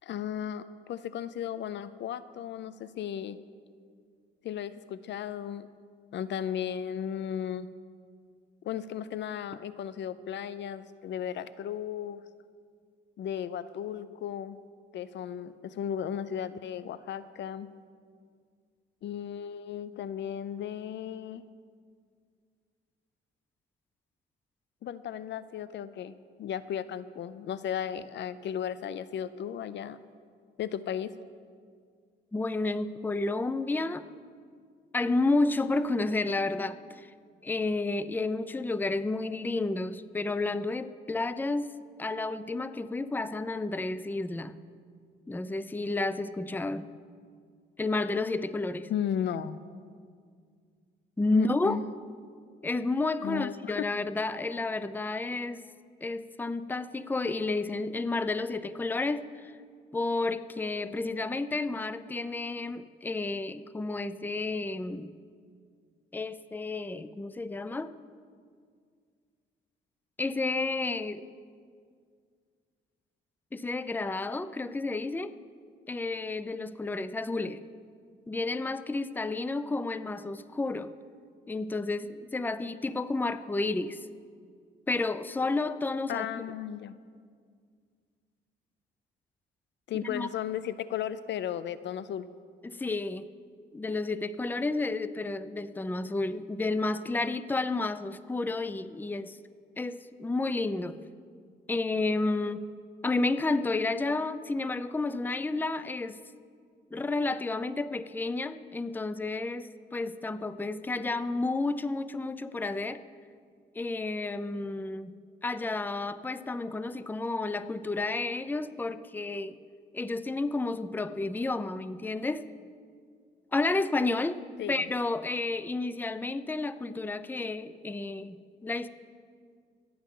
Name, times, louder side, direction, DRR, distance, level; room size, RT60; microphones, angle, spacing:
voice 1, 0.0-3.4 4.4-5.7 6.1-7.7 8.6-12.2 13.2-14.6 14.9-17.7 19.0-21.4 24.8-30.0 30.6-31.1 48.9-49.6 51.3-51.8 53.2-53.9 77.4-77.5 86.1-86.9 89.9-92.3 124.6-124.9, left 9 dB, 65° left, 15 dB, 0.6 m, -35 dB
voice 2, 32.3-34.0 34.9-37.1 37.4-44.6 45.3-46.9 47.8-48.9 51.2-51.8 52.6-55.6 56.0-59.5 59.9-65.1 66.1-67.9 70.2-71.2 73.5-75.3 75.9-77.6 78.3-80.9 81.5-84.0 84.9-86.3 89.9-90.3 92.6-93.3 93.7-99.4 99.8-101.0 101.7-102.7 103.0-106.2 106.9-113.0 113.8-115.1 115.4-119.6 119.9-122.5 123.5-124.4 124.7-128.9, left 3 dB, 10° left, 13 dB, 0.5 m, -31 dB
25.5 x 9.5 x 3.8 m, 2.1 s
cardioid pair, 90°, 20 cm